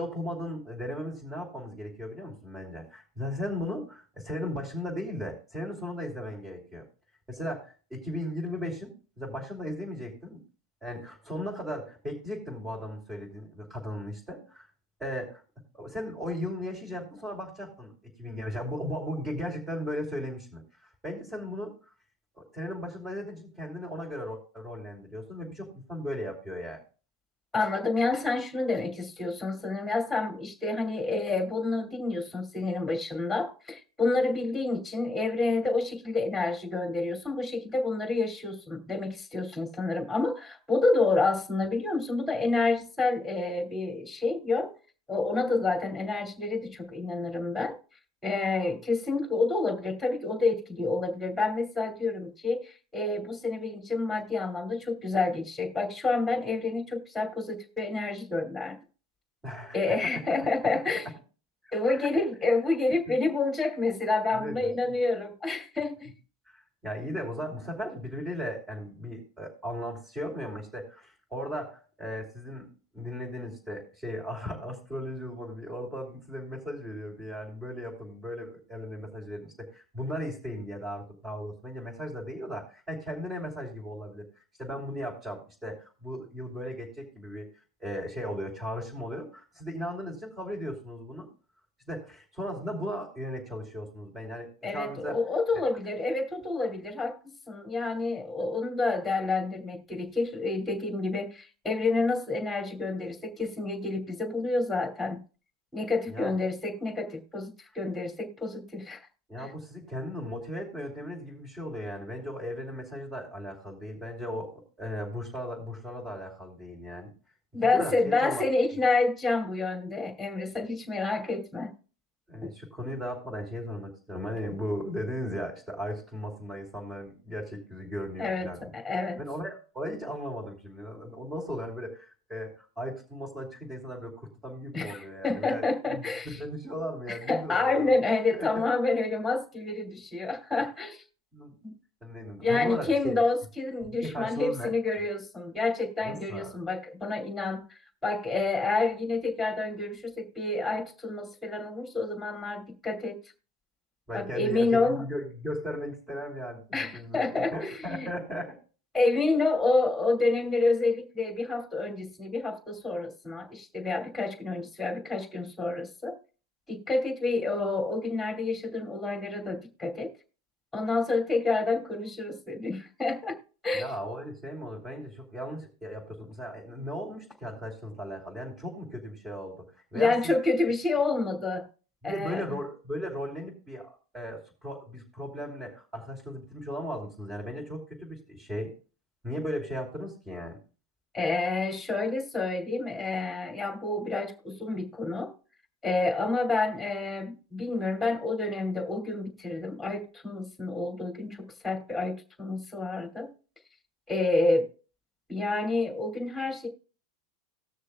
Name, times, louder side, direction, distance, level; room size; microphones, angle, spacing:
voice 1, 0.0-6.8 7.3-10.4 10.8-14.7 15.0-15.4 15.7-17.9 18.2-20.6 21.0-21.7 22.4-26.8 59.4-60.4 61.6-62.0 63.1-63.2 64.3-65.0 66.8-84.3 84.6-87.5 87.8-91.3 91.9-95.2 95.5-95.6 106.1-106.3 109.3-117.1 117.6-118.4 122.3-128.7 129.2-138.0 138.3-138.7 141.3-141.5 142.0-143.2 143.8-144.7 146.0-146.5 154.1-158.6 173.7-179.7 179.9-180.3 182.0-188.7 189.2-190.6, equal, 15° right, 3.2 m, -37 dB
voice 2, 27.5-44.7 45.1-47.8 48.2-58.8 59.7-61.1 61.7-66.1 94.6-105.2 105.7-109.0 109.4-109.5 117.5-121.7 122.4-122.5 128.2-128.5 128.7-129.2 134.7-136.4 137.1-141.0 141.6-141.7 142.4-153.2 154.1-155.0 156.7-158.1 158.9-166.2 166.7-170.1 170.7-173.4 173.6-173.9 179.9-181.7 182.0-182.4 191.1-195.3 195.8-203.3 204.1-204.7 205.3-206.7, left 3 dB, 5° left, 2.6 m, -29 dB
19.5 x 6.6 x 2.4 m
supercardioid pair, 145°, 0 cm